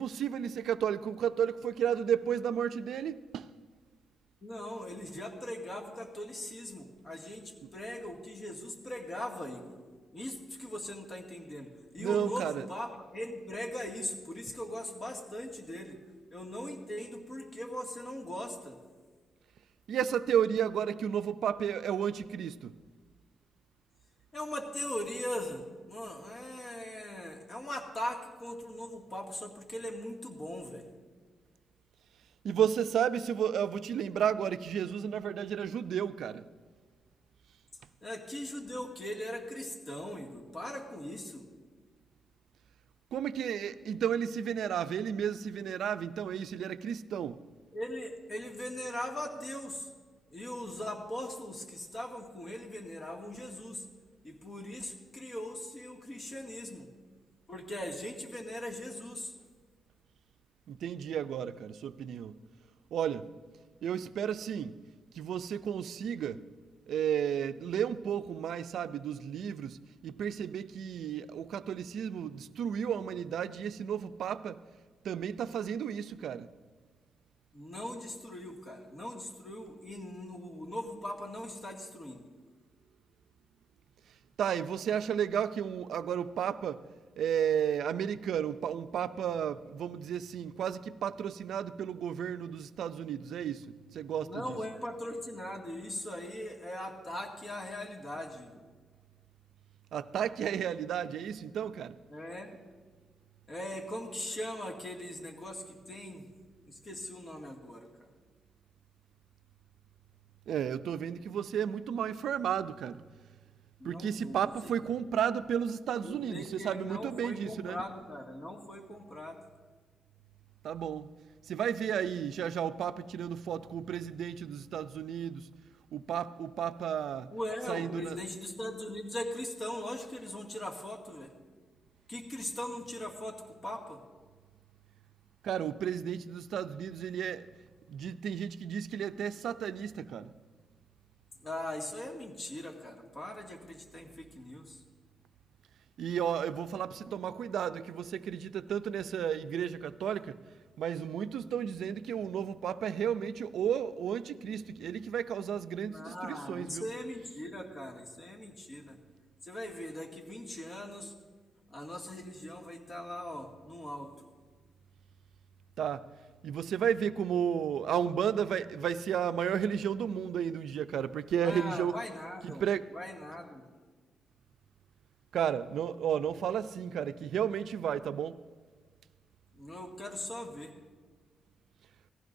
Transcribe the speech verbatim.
Impossível ele ser católico. O católico foi criado depois da morte dele? Não, ele já pregava o catolicismo. A gente prega o que Jesus pregava, Igor. Isso que você não está entendendo. E não, o novo cara. Papa, ele prega isso. Por isso que eu gosto bastante dele. Eu não entendo por que você não gosta. E essa teoria agora que o novo Papa é, é o anticristo? É uma teoria... É, é um ataque contra o novo Papa só porque ele é muito bom, velho. E você sabe, se eu, vou, eu vou te lembrar agora que Jesus na verdade era judeu, cara. É, que judeu que ele era cristão, Igor. Para com isso. Como é que... Então ele se venerava, ele mesmo se venerava, então é isso, ele era cristão. Ele, ele venerava a Deus. E os apóstolos que estavam com ele veneravam Jesus. E por isso criou-se o cristianismo. Porque a gente venera Jesus. Entendi agora, cara, sua opinião. Olha, eu espero sim que você consiga... É, ler um pouco mais, sabe, dos livros e perceber que o catolicismo destruiu a humanidade e esse novo Papa também está fazendo isso, cara. Não destruiu, cara. Não destruiu e o novo Papa não está destruindo. Tá, e você acha legal que um, agora o Papa é, americano, um, um Papa, vamos dizer assim, quase que patrocinado pelo governo dos Estados Unidos, é isso? Você gosta disso? Não é patrocinado, isso aí é ataque à realidade. Ataque à realidade, é isso então, cara? É, é como que chama aqueles negócios que tem, esqueci o nome agora, cara. É, eu tô vendo que você é muito mal informado, cara. Porque não, esse Papa foi comprado pelos Estados Unidos, você sabe muito bem disso, comprado, né? Cara, não foi comprado. Tá bom. Você vai ver aí já já o Papa tirando foto com o presidente dos Estados Unidos, o Papa, o Papa Ué, saindo... o presidente na... dos Estados Unidos é cristão, lógico que eles vão tirar foto, velho. Que cristão não tira foto com o Papa? Cara, o presidente dos Estados Unidos, ele é... Tem gente que diz que ele é até satanista, cara. Ah, isso aí é mentira, cara. Para de acreditar em fake news. E ó, eu vou falar para você tomar cuidado, que você acredita tanto nessa igreja católica, mas muitos estão dizendo que o novo Papa é realmente o, o anticristo, ele que vai causar as grandes ah, destruições. Isso viu? Aí é mentira, cara. Isso aí é mentira. Você vai ver, daqui vinte anos, a nossa religião vai estar lá, ó, no alto. Tá. E você vai ver como a Umbanda vai, vai ser a maior religião do mundo ainda um dia, cara. Porque é a ah, religião vai nada, que prega... vai nada. Cara, não, ó, não fala assim, cara, que realmente vai, tá bom? Eu quero só ver.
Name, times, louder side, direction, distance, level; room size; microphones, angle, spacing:
voice 1, 0.0-3.5 7.6-7.7 12.0-12.7 19.9-22.8 32.4-36.5 43.1-47.4 60.7-62.4 62.9-63.3 63.8-64.8 65.1-66.5 66.9-74.6 75.0-76.5 84.4-86.9 87.2-94.6 99.9-101.9 110.5-113.0 113.8-117.8 120.6-121.1 121.5-125.5 125.9-127.3 127.7-128.2 135.4-137.5 137.9-140.3 146.0-150.4 150.8-156.9 165.8-166.1 166.4-171.9 172.4-172.9 175.3-178.4, right 8 dB, 80° right, 0.4 m, -33 dB
voice 2, 4.4-9.8 10.1-11.7 11.9-16.0 16.3-18.8 24.3-30.9 38.0-41.5 47.7-49.9 50.3-53.8 54.2-56.9 57.5-59.3 77.5-82.3 94.2-98.6 102.1-102.6 103.5-106.2 106.6-107.9 113.8-114.5 114.8-114.9 116.0-119.4 127.3-131.3 132.1-134.0 141.4-144.8 155.9-159.0 159.4-161.1 161.7-164.1 171.4-172.6 172.9-173.6 179.5-180.7, left 1 dB, 35° left, 2.1 m, -40 dB
18.0 x 15.5 x 2.7 m
cardioid pair, 75°, 0 cm